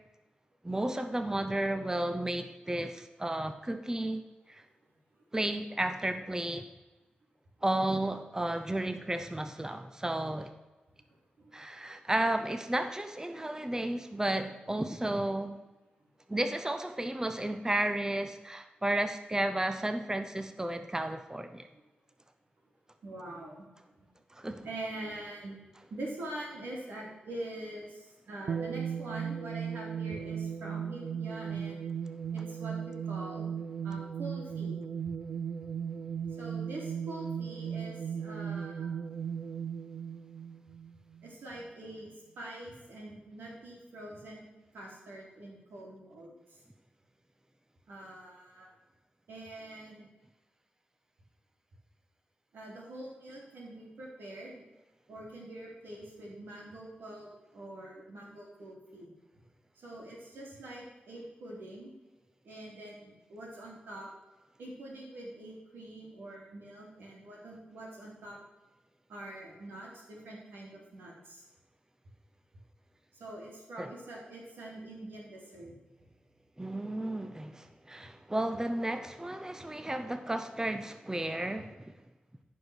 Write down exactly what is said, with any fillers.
Most of the mother will make this uh, cookie plate after plate all uh, during Christmas long. So um, it's not just in holidays, but also this is also famous in Paris, Parasqueva, San Francisco, and California. Wow. And this one is at is uh, the next one. What I have here is from India, and it's what we call uh, kulfi. So this kulfi is uh, is like a spice and nutty frozen custard in cone molds. Uh, and uh, the whole meal can be prepared or can be replaced with mango pulp or mango kulfi. So it's just like a pudding, and then what's on top, a pudding with a cream or milk, and what on, what's on top are nuts, different kind of nuts. So it's from it's a it's an Indian dessert. Mm, I see. Well, the next one is we have the custard square.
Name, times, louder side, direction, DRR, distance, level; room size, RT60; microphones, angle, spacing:
voice 1, 0.6-4.2 4.5-4.6 5.3-6.7 7.6-10.5 11.5-15.6 16.3-21.7 24.3-24.7 73.8-73.9 76.6-81.9, right 1 dB, 15° right, 9 dB, 0.8 m, -33 dB
voice 2, 11.1-11.6 16.0-16.1 21.7-21.8 23.0-24.1 24.5-25.6 25.9-31.8 32.3-33.5 33.8-34.8 36.2-39.0 41.2-44.5 44.7-46.6 47.9-48.8 49.3-50.1 52.5-54.7 55.1-59.4 59.7-61.9 62.4-64.1 64.6-68.4 69.1-71.4 73.1-75.7, right 1 dB, 90° right, -2 dB, 3.3 m, -45 dB
sound 1, 28.5-41.3, right 7 dB, 70° right, 0.5 m, -37 dB
14.0 x 5.3 x 6.4 m, 1.1 s
cardioid pair, 45°, 3 cm